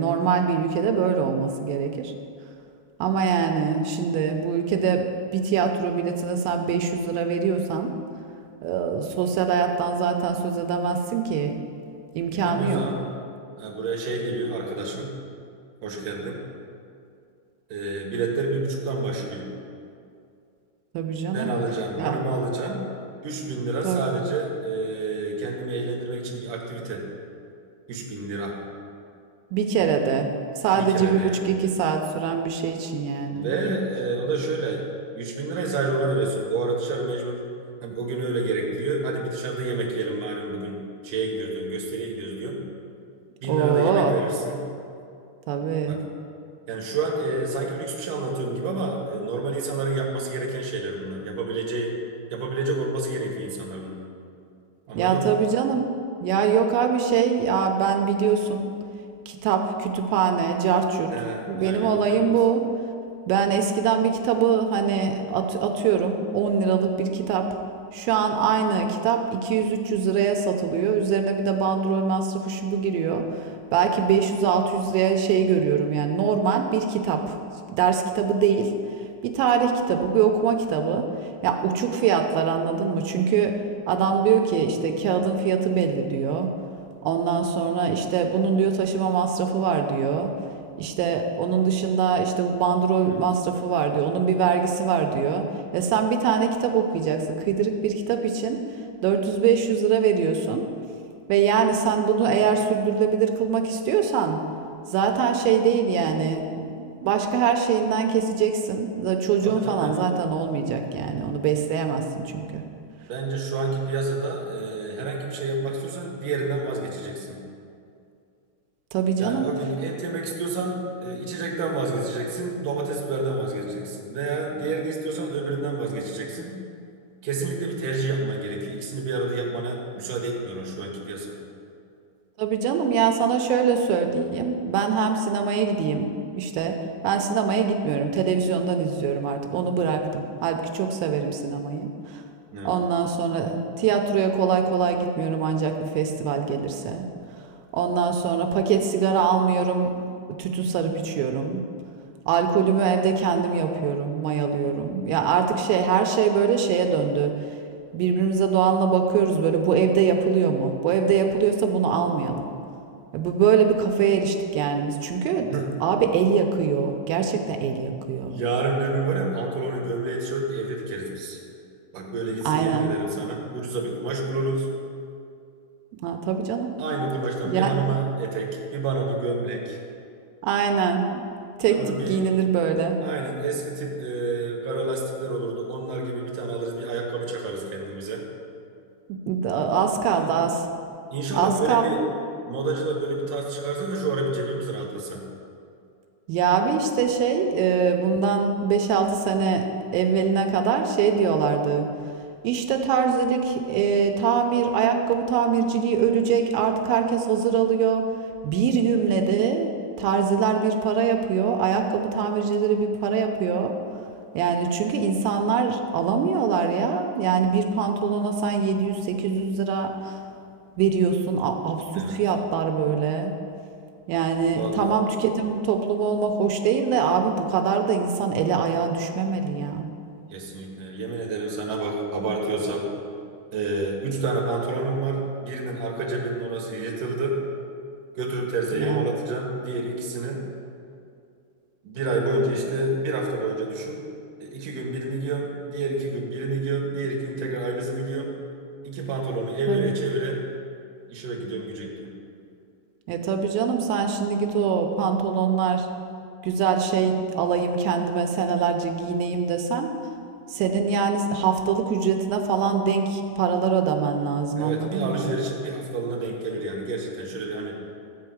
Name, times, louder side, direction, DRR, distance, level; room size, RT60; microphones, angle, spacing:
voice 1, 0.0-2.1 3.0-7.9 8.6-11.5 12.2-12.9 21.0-21.5 22.0-22.2 23.8-24.1 29.5-30.3 30.6-33.5 43.5-44.1 45.5-46.0 55.0-55.8 56.2-58.7 59.3-61.1 61.5-62.6 63.3-67.5 67.9-77.4 77.7-78.7 79.2-81.1 81.4-83.6 83.9-86.5 87.0-90.3 90.8-98.6 99.0-100.7 101.3-104.4 104.9-112.6 118.9-119.5 132.4-136.8 137.0-142.2 142.7-147.1 147.7-149.9 150.4-151.6 152.3-157.3 157.9-162.4 163.1-165.5 165.8-168.4 172.5-172.9 176.0-176.7 177.5-177.8 180.4-181.3 181.6-183.0 189.1-190.6 191.3-192.0 196.3-199.7 199.9-201.9 202.4-208.1 208.4-209.7 210.0-213.7 214.4-220.2 220.8-223.4 224.1-229.9 238.7-239.0 249.7-249.9 253.1-255.9 256.4-259.9 260.5-265.3, right 7 dB, 85° right, 4 dB, 3.3 m, -23 dB
voice 2, 12.3-13.1 13.6-15.1 15.8-16.4 17.7-19.5 21.3-22.9 23.2-27.1 27.9-28.6 30.7-31.5 33.3-34.8 35.2-37.4 37.8-42.6 43.4-44.7 45.9-46.0 46.7-51.9 52.3-54.0 54.9-55.3 61.1-62.3 93.1-93.3 109.4-110.0 113.1-117.4 119.2-126.6 127.2-131.4 142.5-142.8 165.4-165.7 168.3-171.4 171.9-174.7 176.8-179.8 181.7-182.2 183.0-188.2 190.1-190.3 191.1-192.0 192.4-195.3 221.9-222.2 224.5-224.9 230.3-232.9 233.5-237.4 238.2-240.4 241.8-244.1 244.4-248.3 248.8-250.4 251.1-252.1 264.6-267.8, right 3 dB, 70° right, -1 dB, 1.9 m, -28 dB
13.5 x 4.7 x 7.8 m, 2.4 s
omnidirectional pair, 5.8 m